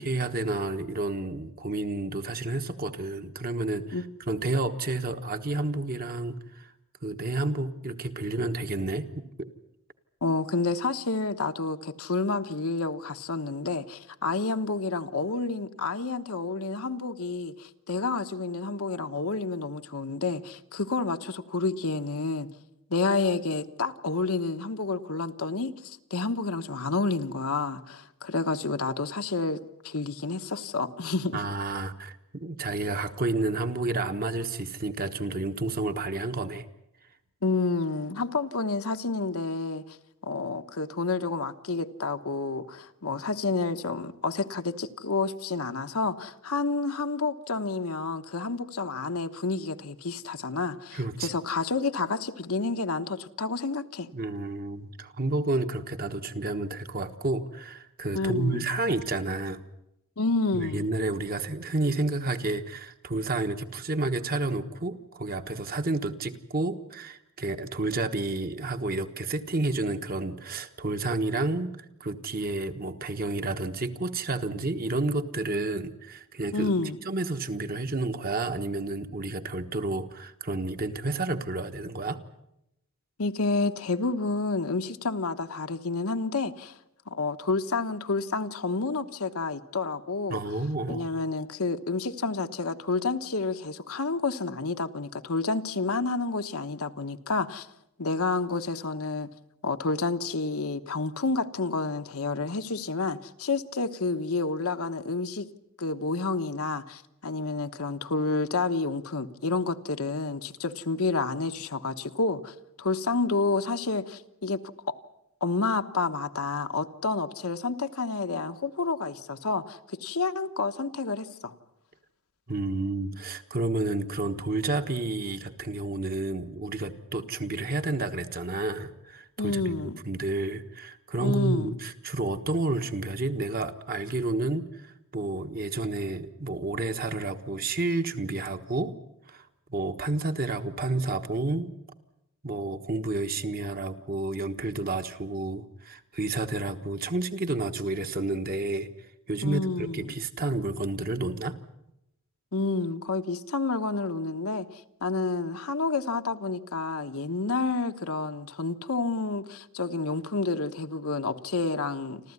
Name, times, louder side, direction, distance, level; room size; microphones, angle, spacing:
voice 1, 0.0-4.0 4.3-6.7 7.0-9.5 31.3-36.6 50.9-51.3 54.1-59.6 60.5-71.7 72.0-76.7 77.0-82.2 90.3-91.0 122.5-138.9 139.3-141.7 142.4-148.9 149.3-151.6, right 2 dB, 40° right, 1.4 m, -30 dB
voice 2, 10.2-22.5 22.9-31.4 37.4-39.8 40.2-54.1 58.1-58.7 60.2-60.9 76.5-77.0 83.2-86.7 87.1-90.4 90.9-97.7 98.0-99.3 99.6-105.5 105.8-114.6 114.9-115.0 115.4-121.5 129.4-130.0 131.2-131.7 149.4-150.2 152.5-154.7 155.0-162.2, left 3 dB, 75° left, 1.2 m, -29 dB
29.0 x 13.5 x 9.7 m
head